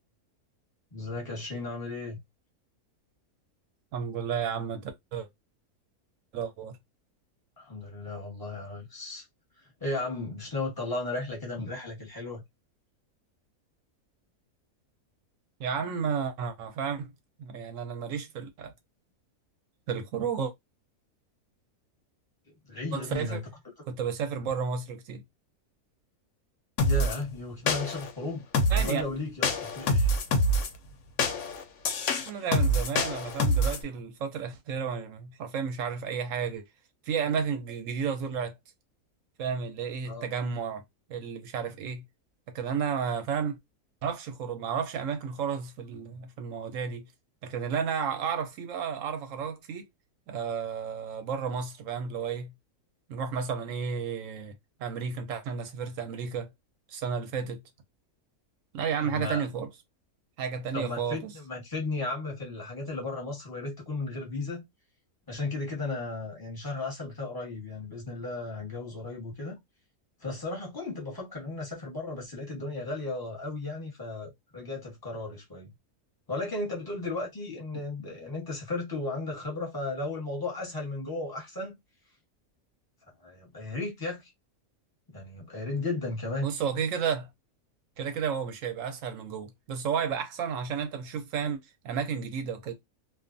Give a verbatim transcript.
ازيك يا شيرين عامل ايه؟ الحمد لله يا عم، انت إيه الاخبار؟ الحمد لله والله يا ريس. ايه يا عم مش ناوي تطلعنا رحلة كده من رحلك الحلوة؟ يا عم آه، فاهم. يعني انا ماليش في ال- في الخروجات. ليه يا ابني ده انت سافر. كنت بتقول. كنت بسافر بره مصر كتير. ياه يوم كده نفسك في الخروج. فاهم ولا يعني. وليك يا اسطى في ايه؟ من غير من زمان انا فاهم. دلوقتي الفتره الاخيره يعني حرفيا مش عارف اي حاجه. في اماكن ج- جديده طلعت. فاهم اللي هي ايه اه. التجمع اللي مش عارف ايه. لكن انا فاهم ما اعرفش خروج، ما اعرفش اماكن خالص في ال- في المواضيع دي. لكن اللي انا اعرف فيه بقى اعرف اخرجك فيه آه بره مصر. فاهم اللي هو ايه. نروح مثلا ايه امريكا. انت عارف إن انا سافرت امريكا السنه اللي فاتت. لا يا عم، طب حاجه تانية ما خالص. حاجه طب تانية ما تفيدني خالص. ما تفيدني يا عم في الحاجات اللي بره مصر، ويا ريت تكون من غير فيزا. عشان كده كده انا يعني شهر العسل بتاعي قريب، يعني باذن الله هتجوز قريب وكده. فالصراحة كنت بفكر ان انا اسافر بره، بس لقيت الدنيا غالية قوي يعني، فرجعت في قراري شوية. ولكن انت بتقول دلوقتي ان ان انت سافرت وعندك خبره، فلو الموضوع اسهل من جوه واحسن فيبقى يا ريت يا اخي. يعني يبقى يا ريت جدا كمان. بص، هو كده كده كده كده هو مش هيبقى اسهل من جوه، بس هو هيبقى احسن عشان انت بتشوف فاهم اماكن جديده وكده.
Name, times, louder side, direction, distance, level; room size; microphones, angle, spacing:
voice 1, 0.9-2.2 7.6-9.2 9.8-12.4 22.7-23.4 26.8-28.4 28.7-30.1 40.0-40.3 59.0-59.4 60.7-64.6 65.3-69.6 70.2-75.7 76.3-81.8 83.2-84.3 85.1-86.5, left 2 dB, 15° left, 0.9 m, -35 dB
voice 2, 3.9-5.3 6.3-6.8 15.6-17.1 17.4-18.7 19.9-20.5 22.9-23.4 23.9-25.2 28.7-29.0 32.3-36.6 37.0-38.5 39.4-40.8 41.1-42.0 42.5-43.6 44.0-47.0 47.4-49.9 50.3-52.5 53.1-54.5 54.8-56.5 56.9-57.6 58.7-59.7 60.4-61.3 86.4-87.3 88.0-91.6 91.8-92.7, right 6 dB, 70° right, 0.8 m, -32 dB
sound 1, 26.8-27.2 27.7-28.1 28.5-29.0 29.4-30.7 31.2-33.8, equal, 65° left, 0.8 m, -26 dB
2.4 x 2.3 x 2.5 m
omnidirectional pair, 1.6 m